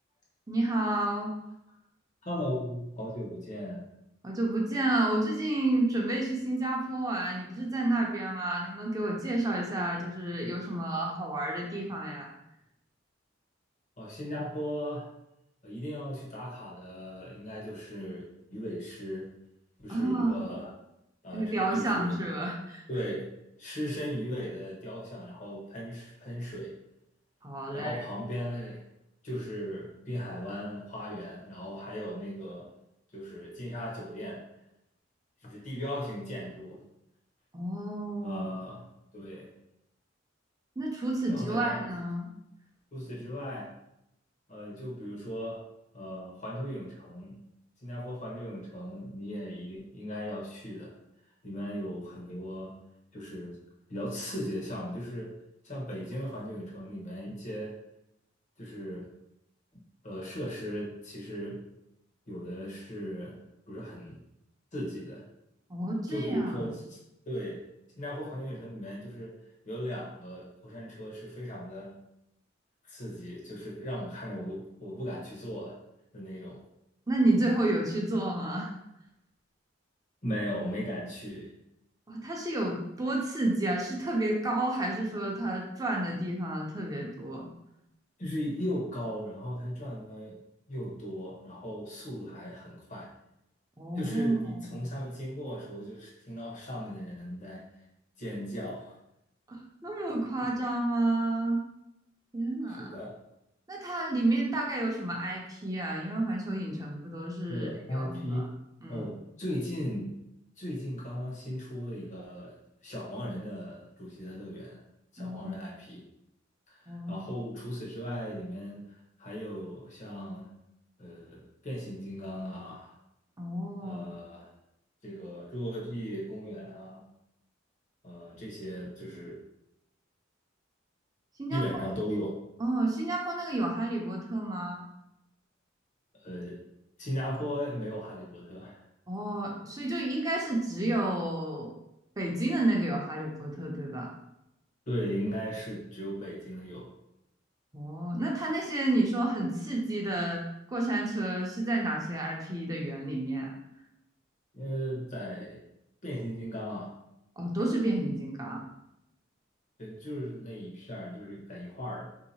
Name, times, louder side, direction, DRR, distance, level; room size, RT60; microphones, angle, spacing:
voice 1, 0.5-1.3 4.2-12.3 19.9-20.4 21.3-22.8 27.4-28.0 37.5-38.5 40.8-42.3 65.7-66.6 77.1-78.7 82.1-87.5 93.8-94.7 99.5-101.6 102.3-102.9 103.7-108.4 108.8-109.1 115.2-115.6 116.9-117.2 123.4-124.0 131.4-131.6 132.6-134.9 139.1-141.7 142.2-144.1 147.7-153.5 157.4-158.6, right 1 dB, 20° right, -1 dB, 0.5 m, -30 dB
voice 2, 2.2-3.8 14.0-15.1 15.6-19.3 19.8-20.7 21.2-22.2 22.9-23.3 23.6-26.7 27.7-28.8 29.2-32.7 33.1-34.4 35.4-36.8 38.2-38.8 39.1-39.5 41.3-41.8 42.9-43.7 44.5-45.6 45.9-47.4 47.8-50.9 51.4-52.7 53.1-53.6 53.9-55.4 55.6-57.8 58.6-59.1 60.0-61.6 62.3-63.4 63.7-64.2 64.7-65.2 66.1-67.0 67.3-67.6 68.0-71.9 72.8-75.7 76.1-76.6 80.2-81.5 88.2-90.4 90.7-93.1 93.9-97.6 98.2-98.9 102.8-103.2 107.5-108.5 108.9-110.1 110.6-112.6 112.8-114.8 115.1-116.0 116.7-120.5 121.0-122.9 123.8-124.5 125.0-127.0 128.0-129.4 131.5-132.3 136.2-136.6 137.0-138.8 144.9-146.9 154.5-155.6 156.0-156.9 159.8-162.1, equal, 40° left, -3 dB, 0.9 m, -37 dB
3.7 x 2.8 x 2.7 m, 0.84 s
head